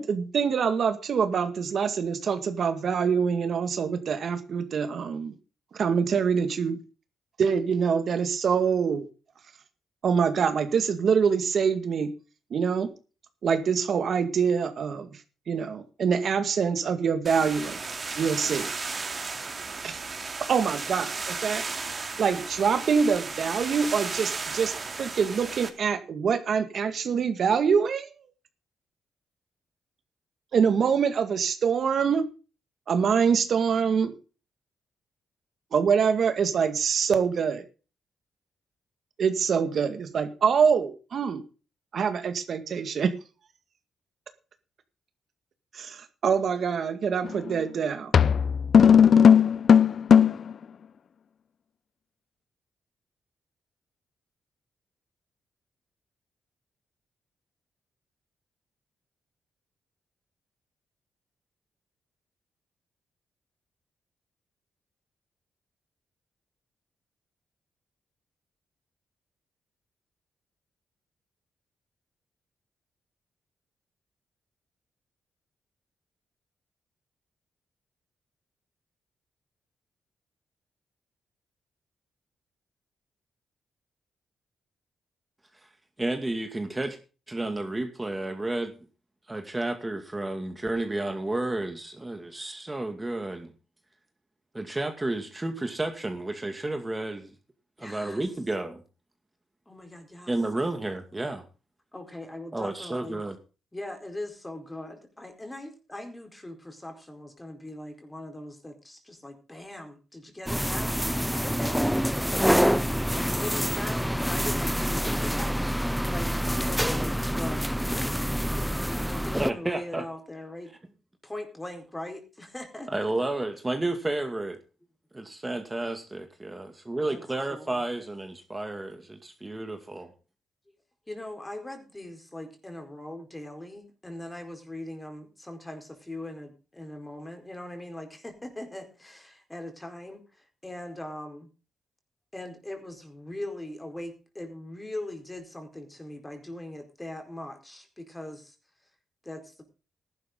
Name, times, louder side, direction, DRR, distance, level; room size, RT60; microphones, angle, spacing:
voice 1, 0.0-5.3 5.7-6.8 7.4-9.0 10.0-12.1 12.5-12.9 13.4-15.2 15.5-17.8 18.2-18.7 19.8-20.1 20.5-21.6 22.2-24.7 25.0-28.1 30.5-32.2 32.9-34.2 35.7-37.6 39.2-41.4 41.9-43.1 45.7-48.1, right 6 dB, 65° right, 8 dB, 1.9 m, -25 dB
sound 1, 17.2-25.7, right 4 dB, 40° right, 3.1 m, -35 dB
sound 2, 47.2-47.5 48.1-50.5, left 7 dB, 60° left, 0.5 m, -16 dB
voice 2, 86.0-87.0 87.3-88.7 89.3-93.5 94.5-97.3 97.8-98.8 100.3-101.4 102.5-103.4 119.4-120.0 122.9-124.6 125.1-130.1, right 2 dB, 20° right, 5 dB, 2.3 m, -31 dB
voice 3, 97.8-98.3 99.7-100.3 100.7-100.9 101.9-103.2 103.7-111.0 111.4-120.7 121.2-122.9 127.1-127.2 127.5-127.8 131.1-141.5 142.3-148.6 149.2-149.6, left 1 dB, 15° left, 5 dB, 4.4 m, -41 dB
sound 3, 110.5-119.5, equal, ahead, 0.6 m, -26 dB
14.5 x 11.5 x 3.9 m, 0.34 s
cardioid pair, 85°, 0 cm